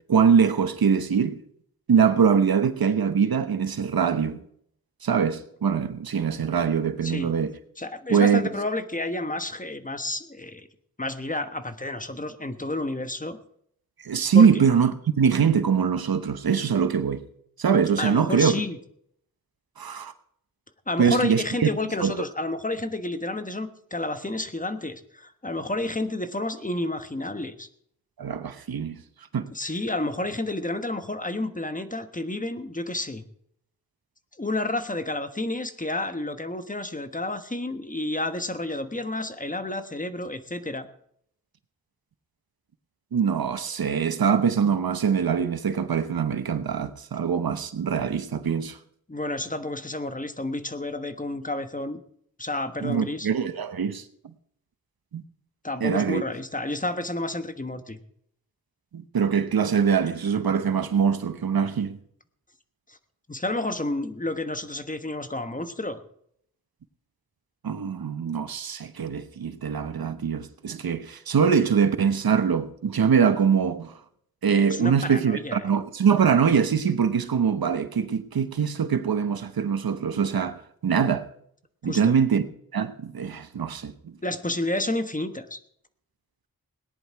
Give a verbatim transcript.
cuán lejos quieres ir, la probabilidad de que haya vida en ese radio, ¿sabes? Bueno, sí, en ese radio, dependiendo sí. de... O sea, es pues... bastante probable que haya más, eh, más, eh, más vida, aparte de nosotros, en todo el universo. Sí, porque... pero no inteligente como nosotros. Eso es a lo que voy, ¿sabes? O sea, no creo... Sí. A lo mejor hay gente igual que nosotros. A lo mejor hay gente que literalmente son calabacines gigantes. A lo mejor hay gente de formas inimaginables. Calabacines. Sí, a lo mejor hay gente, literalmente a lo mejor hay un planeta que viven, yo qué sé, una raza de calabacines que ha, lo que ha evolucionado ha sido el calabacín y ha desarrollado piernas, el habla, cerebro, etcétera. No sé, estaba pensando más en el alien este que aparece en American Dad, algo más realista, pienso. Bueno, eso tampoco es que sea muy realista, un bicho verde con un cabezón, o sea, perdón, no, gris. Era gris. Tampoco era es muy gris. Realista. Yo estaba pensando más en Rick y Morty. Pero qué clase de aliens, eso parece más monstruo que un alien. Es que a lo mejor son lo que nosotros aquí definimos como monstruo. Mm, no sé qué decirte, la verdad, tío. Es que solo el hecho de pensarlo ya me da como... Eh, es una, una especie paranoia. de paranoia. Es una paranoia, sí, sí, porque es como, vale, ¿qué, qué, qué, qué es lo que podemos hacer nosotros? O sea, nada. Pues literalmente, nada, eh, no sé. Las posibilidades son infinitas.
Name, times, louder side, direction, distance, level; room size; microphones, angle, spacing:
voice 1, 0.1-1.4 1.9-4.4 5.0-7.5 8.1-8.4 14.0-17.2 17.6-18.6 19.8-20.1 21.0-21.7 22.0-22.1 28.2-29.0 29.3-29.5 43.1-48.8 52.8-54.0 55.1-55.2 55.8-56.2 58.9-62.0 67.6-73.9 74.4-81.3 81.8-82.4 82.7-84.1, right 6 dB, 85° right, 1.0 m, -23 dB
voice 2, 7.0-7.3 7.8-10.7 11.0-13.4 14.3-14.5 18.0-18.8 20.9-27.7 29.5-33.2 34.4-40.9 49.1-52.0 52.4-53.3 55.6-58.0 62.9-63.0 63.3-66.0 74.7-75.7 81.8-82.1 84.2-85.6, left 2 dB, 20° left, 1.3 m, -30 dB
18.5 x 10.5 x 4.7 m
wide cardioid pair, 70°, 35 cm